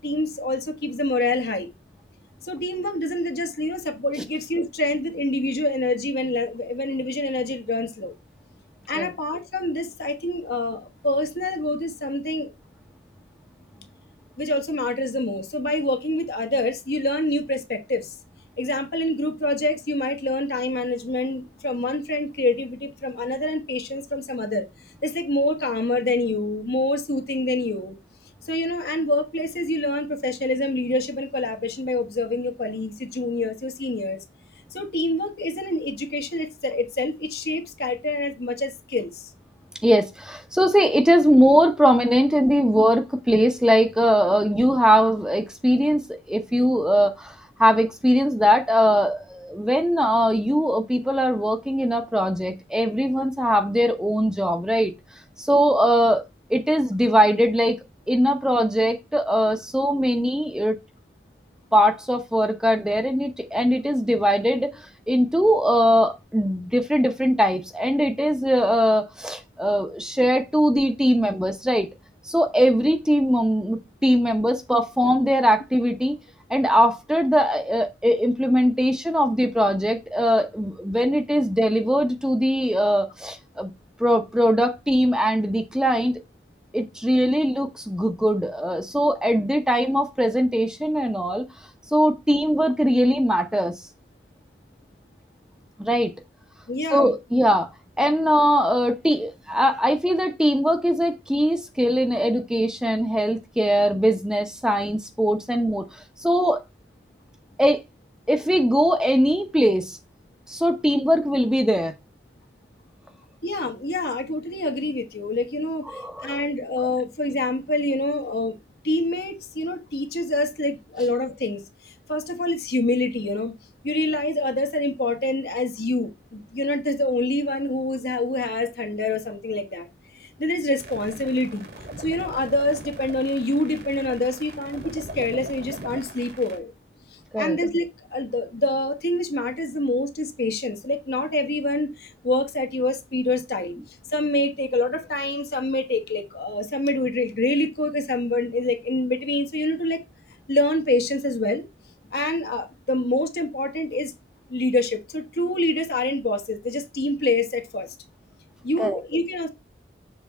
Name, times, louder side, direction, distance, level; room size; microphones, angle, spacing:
voice 1, 0.0-1.7 2.4-8.1 8.9-12.5 14.4-18.1 18.6-24.7 25.0-28.0 28.4-34.2 34.7-39.3 96.7-97.1 113.4-118.6 118.8-123.5 123.8-129.9 130.1-131.7 132.0-136.7 137.1-150.0 150.5-151.7 152.1-154.1 154.5-157.9 158.6-159.5, left 2 dB, 60° left, 1.2 m, -26 dB
voice 2, 39.8-46.0 46.3-54.9 55.4-56.2 56.5-57.8 58.1-60.8 61.7-71.9 72.2-76.1 76.5-83.7 84.0-86.2 86.7-91.4 91.9-93.7 95.8-96.1 96.9-97.7 98.0-106.6 107.6-107.8 108.3-110.0 110.5-111.9 115.9-116.4 137.3-137.6 158.8-159.0, equal, 5° right, 0.8 m, -21 dB
sound 1, 130.8-136.6, right 1 dB, 60° right, 1.7 m, -39 dB
7.2 x 3.4 x 5.4 m
head